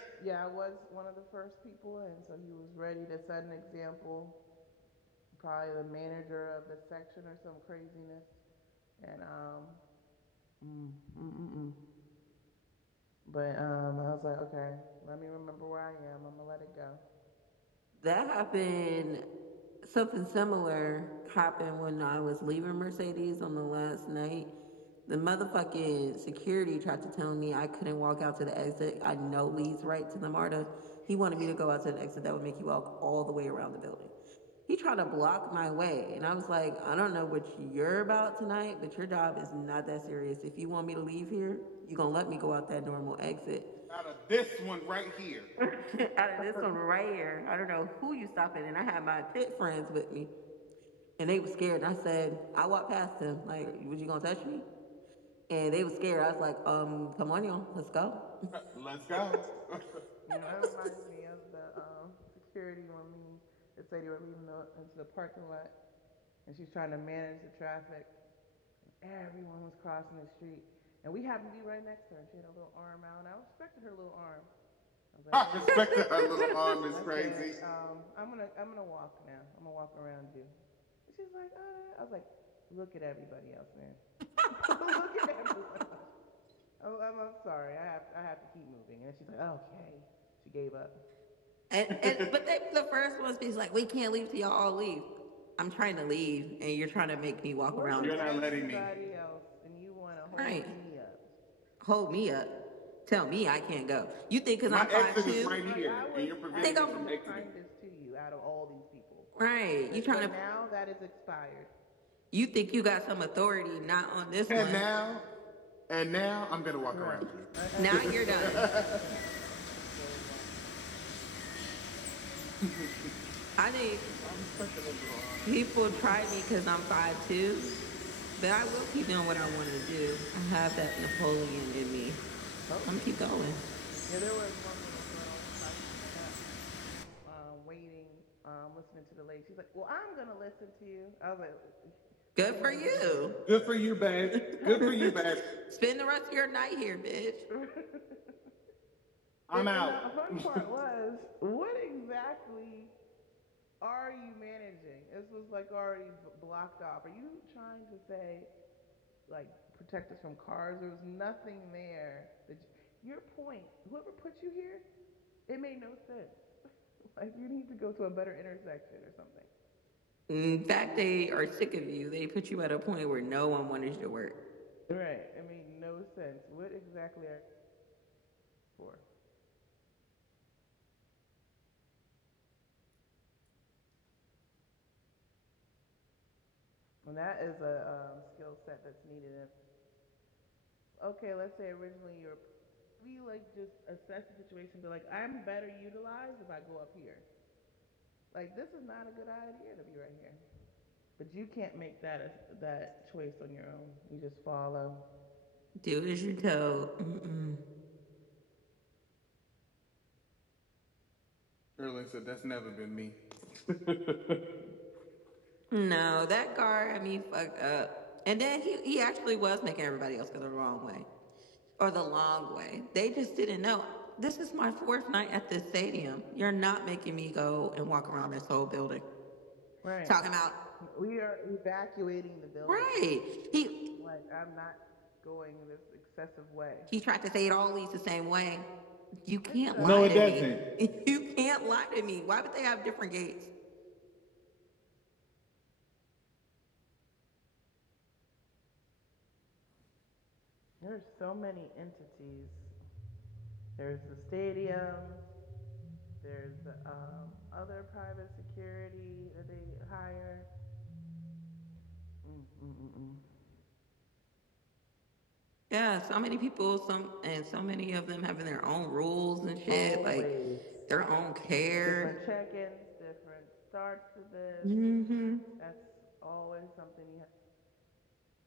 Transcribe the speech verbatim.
Yeah, I was one of the first people, and so he was ready to set an example. Probably the manager of the section or some craziness. And, um, mm, mm, mm, mm. But um, I was like, okay, let me remember where I am. I'm going to let it go. That happened, something similar happened when I was leaving Mercedes on the last night. The motherfucking security tried to tell me I couldn't walk out to the exit. I know leads right to the MARTA. He wanted me to go out to the exit that would make you walk all the way around the building. He tried to block my way, and I was like, I don't know what you're about tonight, but your job is not that serious. If you want me to leave here, you're going to let me go out that normal exit. Out of this one right here. Out of this one right here. I don't know who you stopping, and I had my pit friends with me, and they were scared. I said, I walked past him, like, was you going to touch me? And they were scared. I was like, um, come on, y'all, let's go. Let's go. You know, that reminds me of the um, security when me, this lady were leaving the, into the parking lot, and she's trying to manage the traffic. And everyone was crossing the street. And we happened to be right next to her. She had a little arm out, and I respected her little arm. I was like, I respected her little arm is crazy. Said, um, I'm gonna, I'm gonna walk now. I'm gonna walk around you. And she's like, oh. I was like, look at everybody else, man. Look at everyone else. I'm, I'm, I'm sorry. I have, I have to keep moving. And she's like, okay. She gave up. And, and but they, the first one, she's like, we can't leave till y'all all leave. I'm trying to leave, and you're trying to make me walk around. You're not letting me. Else, and you want to hold right. me up. Hold me up. Tell me I can't go. You think because I'm five two? Right here, and you're preventing me from making this to you out of all these people. Right. You trying to now that is expired. You think you got some authority, not on this and one. And now, and now I'm gonna walk right. around you. Now you're done. I think people try me because I'm five two, but I will keep doing what I want to do. I have that Napoleon in me. I'm gonna keep going. Yeah, there was one little girl uh, waiting, um, listening to the lady. She's like, well, I'm gonna listen to you. I was like, good for you. Good for you, babe. Good for you, babe. Spend the rest of your night here, bitch. I'm and out. The fun part was, what exactly are you managing? This was like already blocked off. Are you trying to say, like, protect us from cars? There was nothing there. That you, your point, whoever put you here, it made no sense. Like, you need to go to a better intersection or something. In fact, they are sick of you. They put you at a point where no one wanted you to work. Right. It made no sense. What exactly are you for? And that is a um, skill set that's needed. Okay, let's say originally you're, we like just assess the situation, but like, I'm better utilized if I go up here. Like, this is not a good idea to be right here. But you can't make that a, that choice on your own. You just follow. Do as you're told. Mm-mm. Shirley said, that's never been me. No, that guard had me fucked up. And then he, he actually was making everybody else go the wrong way. Or the long way. They just didn't know. This is my fourth night at this stadium. You're not making me go and walk around this whole building. Right. Talking about... We are evacuating the building. Right. He... Like, I'm not going this excessive way. He tried to say it all leads the same way. You can't lie no, it to doesn't. me. You can't lie to me. Why would they have different gates? There's so many entities. There's the stadium, there's the um, other private security that they hire. Mm, mm, mm, mm. Yeah, so many people, some and so many of them having their own rules and shit, Always. like their own care. Different check-ins, different starts to this. Mm-hmm. That's always something you have.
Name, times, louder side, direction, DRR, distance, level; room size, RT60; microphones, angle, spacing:
voice 1, 0.2-4.4 5.4-8.3 9.0-9.8 10.6-11.8 13.3-17.0 60.3-62.2 62.5-63.4 63.8-65.8 66.5-68.1 69.0-70.6 71.0-74.5 75.1-75.7 76.9-80.6 81.1-82.3 82.7-84.0 84.6-85.8 86.8-90.0 90.5-91.0 97.7-101.2 105.6-109.2 109.9-111.7 116.9-117.3 117.5-120.8 132.7-133.3 134.1-136.4 137.2-142.0 142.4-143.7 144.6-145.1 147.5-148.5 149.5-152.9 153.8-158.5 159.3-164.8 165.5-166.3 167.0-169.5 174.9-177.4 178.8-179.0 187.0-189.5 191.0-192.4 193.0-197.2 198.3-200.5 201.2-205.0 229.8-230.1 230.8-232.9 234.0-234.8 235.2-236.9 239.5-240.1 250.8-252.5 253.8-255.2 256.2-260.4 262.2-263.4 269.7-270.6 271.8-274.7 275.6-275.8 276.2-277.3, left 4 dB, 55° left, 11 dB, 0.5 m, -42 dB
voice 2, 18.0-19.2 19.9-24.4 25.1-30.7 31.1-34.1 34.7-41.6 41.9-43.6 45.6-50.3 51.2-54.6 55.5-58.2 59.1-59.2 60.3-60.7 75.6-76.8 84.4-85.5 91.7-92.2 92.5-95.0 95.6-98.1 100.3-100.6 101.8-102.5 103.1-105.6 106.6-106.9 109.3-110.3 112.3-114.8 117.8-118.6 123.6-124.2 125.4-127.8 128.4-132.2 132.8-133.6 142.4-143.3 144.2-144.4 144.8-145.1 145.8-147.3 170.3-174.3 205.8-207.6 215.7-217.9 218.3-221.0 221.8-223.9 224.2-229.0 230.1-230.5 232.7-233.7 236.9-238.6 239.3-240.4 240.8-243.3 265.7-270.2 270.9-272.1 274.6-275.4, right 3 dB, 50° right, 13 dB, 0.7 m, -32 dB
voice 3, 43.9-45.5 46.5-46.6 58.5-59.3 75.3-77.5 92.0-92.3 98.0-98.8 104.7-107.2 114.5-115.2 115.9-117.2 117.8-118.1 118.4-119.0 122.6-123.1 124.2-125.5 125.9-126.0 143.5-144.3 144.6-145.4 149.5-149.9 150.3-150.4 211.8-213.1 213.5-214.4 239.8-240.6, left 1 dB, 10° left, 5 dB, 0.7 m, -33 dB
Water, 117.5-137.0, left 5 dB, 75° left, 1.4 m, -42 dB
sound 1, 252.3-262.4, equal, 30° right, 4.3 m, -50 dB
26.5 x 24.5 x 4.9 m, 2.5 s
head